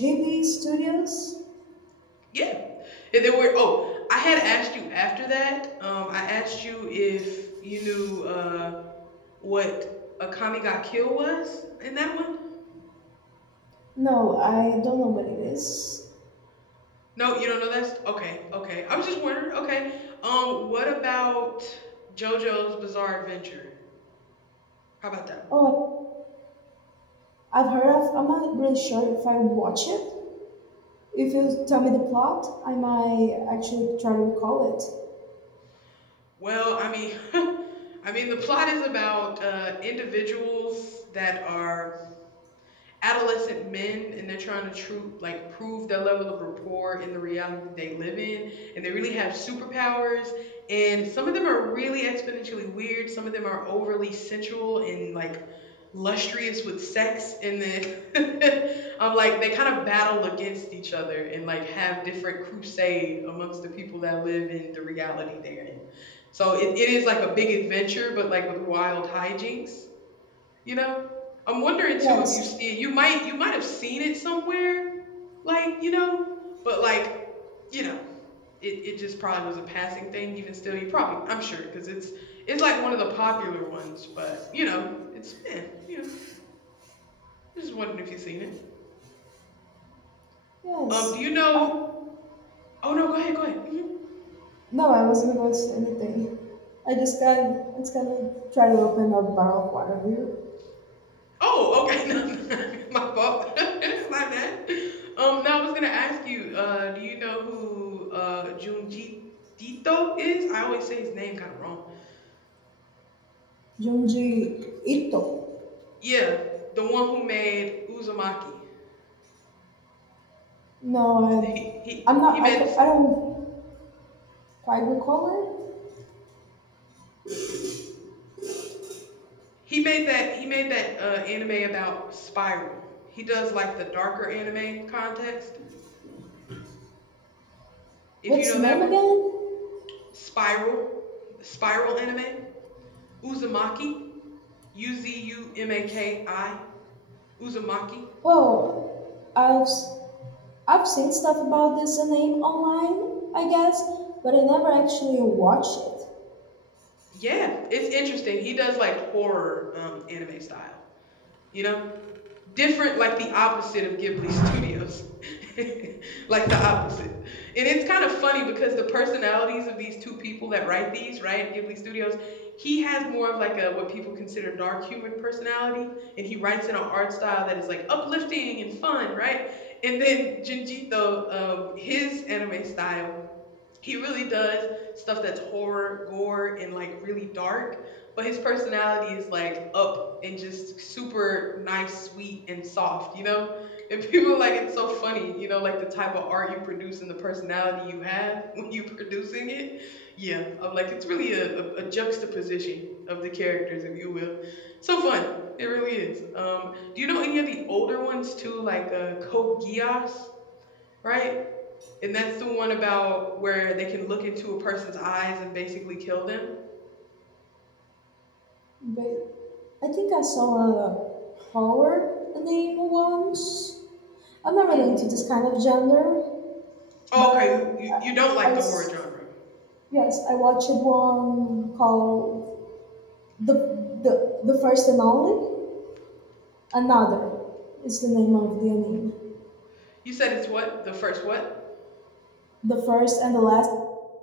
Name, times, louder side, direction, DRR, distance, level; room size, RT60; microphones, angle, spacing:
voice 1, 0.0-1.3 14.0-16.0 25.5-25.7 27.5-30.0 31.1-34.7 72.0-72.4 90.6-91.0 91.5-91.7 94.7-96.3 96.8-98.3 98.6-100.3 113.8-114.5 114.8-115.3 120.8-121.6 122.1-123.3 124.7-125.5 127.3-127.8 128.4-129.0 136.0-136.2 136.5-136.6 138.3-139.2 148.2-148.7 149.4-149.9 150.7-153.8 154.2-155.9 218.8-219.2 219.8-221.0 221.5-222.1 222.3-223.7 224.4-226.2 227.2-227.6 227.9-228.0 228.4-228.6 229.9-232.4 233.4-235.5 236.7-237.3 237.8-239.1 242.6-243.7, right 1 dB, 20° right, 2 dB, 0.7 m, -21 dB
voice 2, 2.8-8.7 9.4-9.7 10.2-12.3 17.2-21.8 22.1-23.7 25.0-25.4 36.4-37.5 38.0-41.9 43.0-55.3 55.9-63.5 63.8-69.8 70.7-71.0 71.5-74.8 75.4-76.2 76.6-77.0 77.7-78.0 78.6-84.9 85.2-86.1 87.6-88.5 90.9-91.7 92.8-93.8 101.4-109.1 109.6-111.8 116.0-116.4 116.7-118.5 121.4-121.5 121.8-122.0 122.3-122.6 129.7-132.8 133.2-135.4 138.2-138.9 140.1-140.8 141.4-142.3 143.2-143.9 144.7-146.5 147.4-148.0 157.1-160.8 161.5-161.8 162.5-165.7 166.0-175.9 176.2-183.1 183.8-184.6 185.1-187.6 188.2-189.9 190.2-193.5 193.9-202.8 203.1-205.3 205.6-210.3 211.0-211.3 212.0-216.5 224.7-225.1 227.1-229.2 240.0-241.4, left 2 dB, 40° left, 4 dB, 0.9 m, -26 dB
sound 1, 162.2-162.3 162.9-163.0 164.1-164.7 166.5-167.2 167.5-167.6, right 2 dB, 55° right, 0.6 m, -26 dB
9.1 x 3.8 x 2.9 m, 1.5 s
head